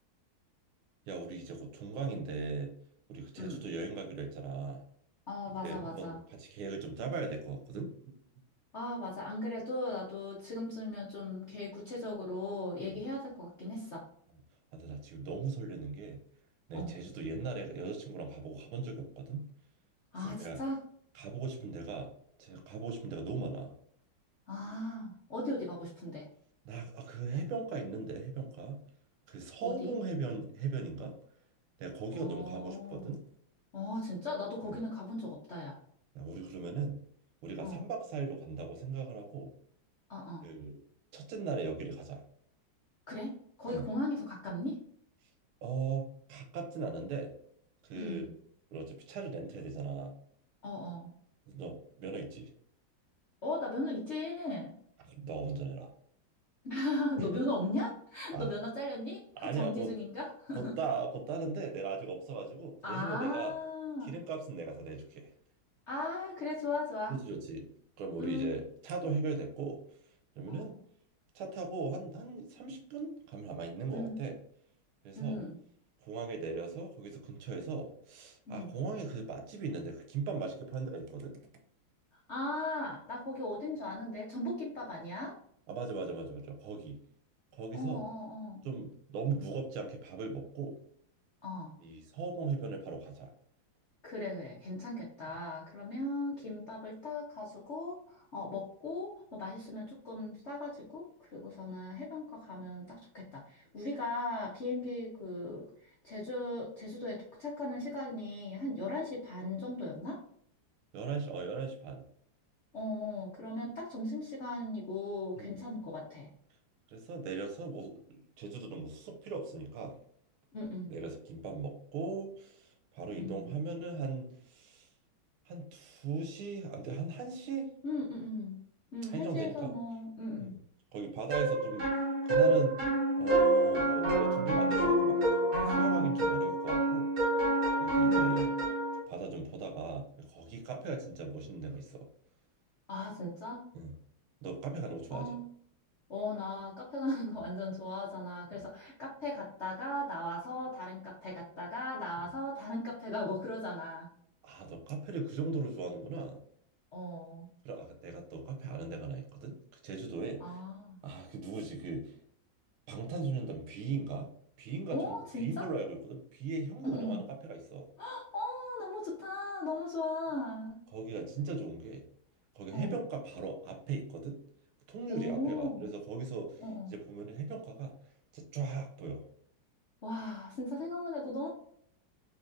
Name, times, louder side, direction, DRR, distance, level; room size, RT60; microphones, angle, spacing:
voice 1, 1.1-2.7 3.1-4.8 5.6-7.9 12.8-13.0 14.7-16.2 16.7-19.4 20.2-20.6 21.1-22.1 22.4-23.7 26.6-28.8 29.3-31.1 31.8-33.2 34.6-34.8 36.1-37.0 37.4-39.5 40.4-40.8 41.1-42.2 43.7-43.8 45.6-47.3 47.8-48.3 48.7-50.1 51.5-52.5 55.0-55.9 57.2-57.3 58.3-58.5 59.4-59.9 60.5-63.5 64.0-65.3 67.1-67.7 68.0-69.8 70.4-70.7 71.3-74.3 75.0-75.4 76.0-81.4 85.7-87.0 87.5-88.0 88.6-90.8 91.8-93.3 110.9-112.0 115.4-115.5 116.9-119.9 120.9-124.9 125.5-127.7 129.1-129.7 130.4-130.6 130.9-131.9 132.3-132.8 133.1-135.2 135.6-137.1 137.8-138.5 139.1-142.1 143.7-143.9 144.4-145.4 154.4-156.4 157.6-159.6 159.8-160.6 161.0-162.1 162.9-164.3 164.6-167.9 170.9-172.0 172.5-174.4 174.9-176.6 176.9-177.9 178.3-179.2, right 4 dB, 85° right, 4 dB, 1.6 m, -38 dB
voice 2, 5.3-6.2 8.7-14.1 16.7-16.9 20.1-20.8 24.5-26.3 29.6-30.0 32.1-33.1 33.7-35.8 37.6-37.9 40.1-40.5 43.1-44.8 47.9-48.3 50.6-51.1 53.4-54.7 56.6-60.7 62.8-64.2 65.9-67.2 68.2-68.5 70.5-70.8 73.9-74.2 75.2-75.6 78.5-78.7 82.3-85.4 87.7-88.7 91.4-91.8 94.0-110.2 112.7-116.3 120.5-120.9 123.2-123.6 127.8-128.6 128.9-130.5 138.0-138.3 142.9-143.6 145.1-145.4 146.1-154.1 156.9-157.5 160.4-161.0 164.9-165.7 166.8-167.2 168.0-170.8 172.7-173.0 175.1-176.0 176.6-176.9 180.0-181.5, left 2 dB, 65° left, -4 dB, 0.7 m, -38 dB
sound 1, 131.3-139.0, right 2 dB, 45° right, 1.9 m, -28 dB
4.1 x 3.1 x 2.6 m, 0.64 s
omnidirectional pair, 2.3 m